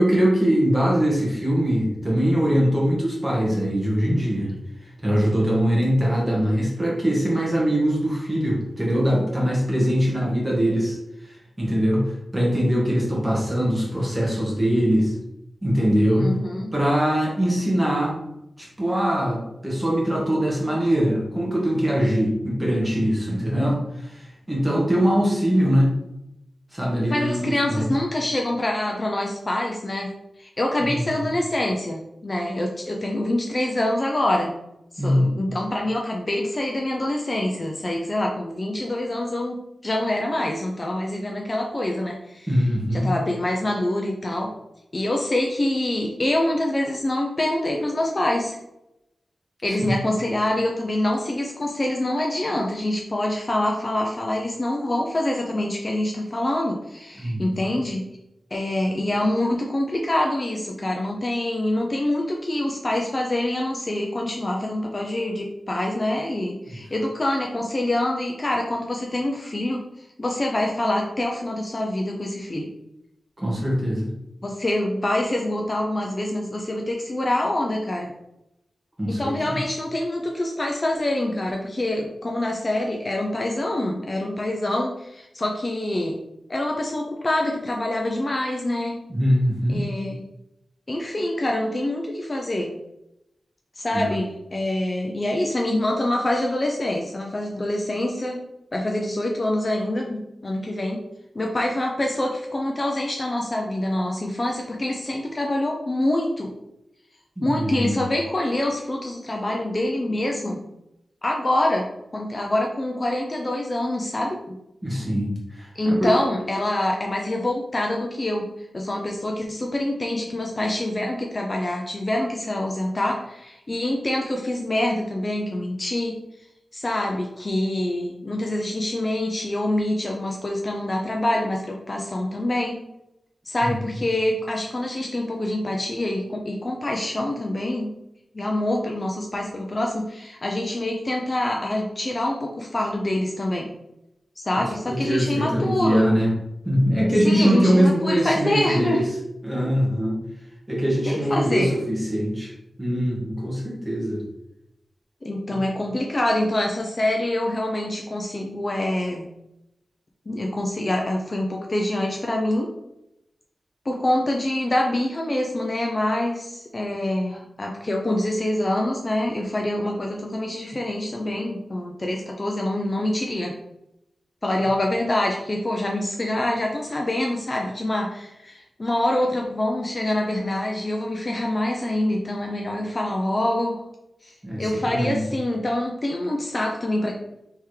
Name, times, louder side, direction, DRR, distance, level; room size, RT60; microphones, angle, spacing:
voice 1, 0.0-4.5 5.0-11.0 11.6-15.1 15.6-16.3 16.7-18.1 18.6-25.9 26.7-27.9 30.8-31.0 35.0-35.3 42.5-43.1 49.8-49.9 57.2-57.4 73.4-74.1 79.0-79.6 89.1-89.8 93.9-94.1 107.4-107.9 114.8-116.1 144.9-146.3 146.6-149.0 149.4-150.2 150.7-152.5 152.8-154.2 184.4-185.2, equal, 10° right, -4 dB, 1.5 m, -22 dB
voice 2, 16.2-16.7 27.1-34.5 35.0-39.6 39.8-42.5 42.9-44.5 44.9-48.6 49.6-58.1 58.5-72.7 74.4-78.1 79.1-86.2 86.5-89.0 89.7-90.2 90.9-92.7 93.8-98.4 98.7-101.0 101.3-106.5 107.4-110.6 111.2-111.8 112.1-114.5 115.7-126.2 126.7-132.8 133.4-137.9 138.3-143.7 144.4-146.1 147.2-149.0 151.1-151.7 155.2-159.3 160.3-162.7 163.9-173.5 174.4-183.8 184.2-187.1, left 1 dB, 30° left, 0 dB, 0.5 m, -25 dB
3.5 x 3.2 x 4.5 m, 0.86 s
wide cardioid pair, 130°, 0 cm